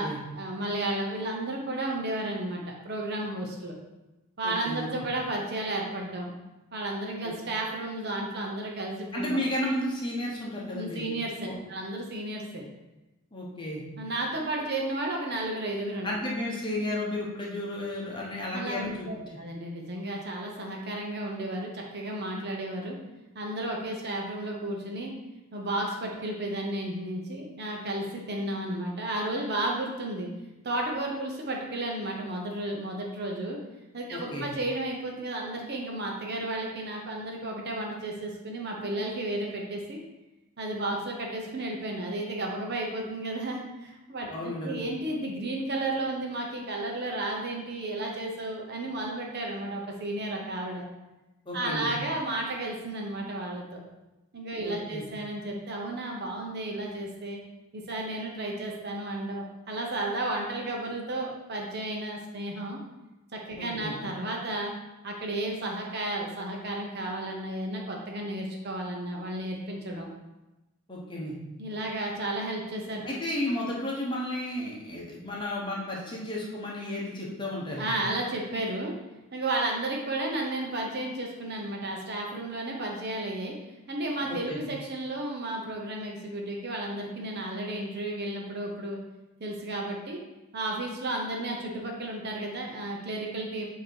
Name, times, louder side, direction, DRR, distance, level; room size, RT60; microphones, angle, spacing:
voice 1, 0.3-3.7 4.4-6.3 6.7-9.4 10.7-11.3 11.7-12.7 14.0-16.1 18.5-23.0 23.3-25.1 25.5-30.3 30.6-33.6 33.9-40.0 40.6-50.8 51.5-53.8 54.3-57.4 57.7-62.8 63.3-64.7 65.0-70.1 71.6-73.0 77.8-78.9 79.3-83.5 83.9-89.0 89.4-90.2 90.5-93.6, right 1 dB, 50° right, 0 dB, 0.9 m, -33 dB
voice 2, 4.4-4.9 7.2-7.3 9.1-11.1 11.4-11.6 13.3-13.8 16.0-19.4 34.1-34.5 44.3-44.8 51.5-51.9 54.6-55.0 63.6-63.9 70.9-71.3 73.0-77.9 84.2-84.6, left 1 dB, 20° left, -4 dB, 1.2 m, -33 dB
7.7 x 3.0 x 4.6 m, 1.0 s
head